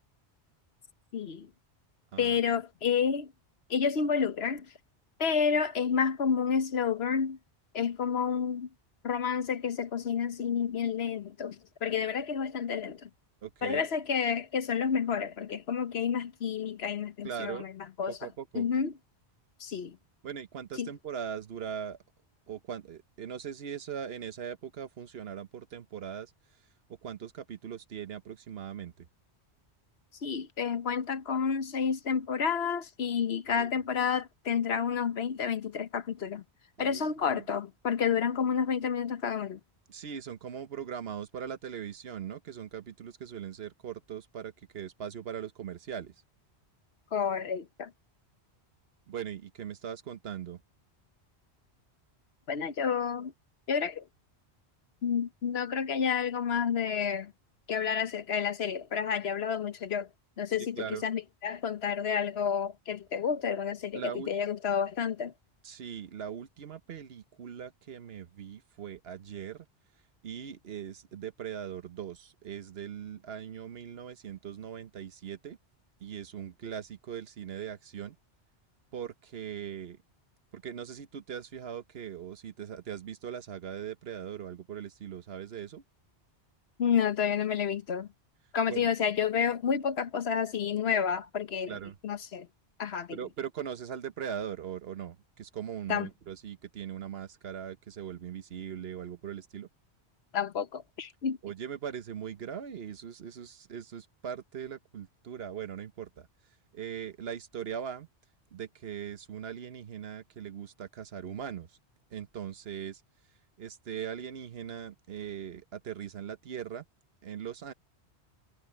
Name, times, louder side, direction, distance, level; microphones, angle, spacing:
voice 1, 1.1-1.5 2.2-3.3 3.7-4.7 5.2-7.4 7.7-8.7 9.0-13.1 13.6-18.2 18.5-18.9 19.6-20.0 20.8-20.9 30.2-36.4 36.8-39.6 47.1-47.9 52.5-53.3 53.7-54.1 55.0-57.3 57.7-60.1 60.4-65.3 86.8-88.1 88.5-91.8 92.0-92.5 92.8-93.2 95.9-96.1 100.3-101.4, left 7 dB, 70° left, 1.2 m, -30 dB
voice 2, 13.4-13.9 17.2-17.7 18.1-18.7 20.2-22.0 22.5-26.3 27.0-29.1 33.5-33.7 36.8-37.0 37.3-37.4 39.9-46.1 49.1-50.6 60.8-61.0 63.9-64.3 65.6-69.7 70.2-75.6 76.0-78.2 78.9-80.0 80.5-85.8 88.7-88.9 91.7-92.0 93.1-99.7 101.4-106.3 106.7-108.1 108.5-111.8 112.1-113.0 113.6-116.8 117.2-117.7, right 8 dB, 65° right, 1.1 m, -40 dB
omnidirectional pair, 1.1 m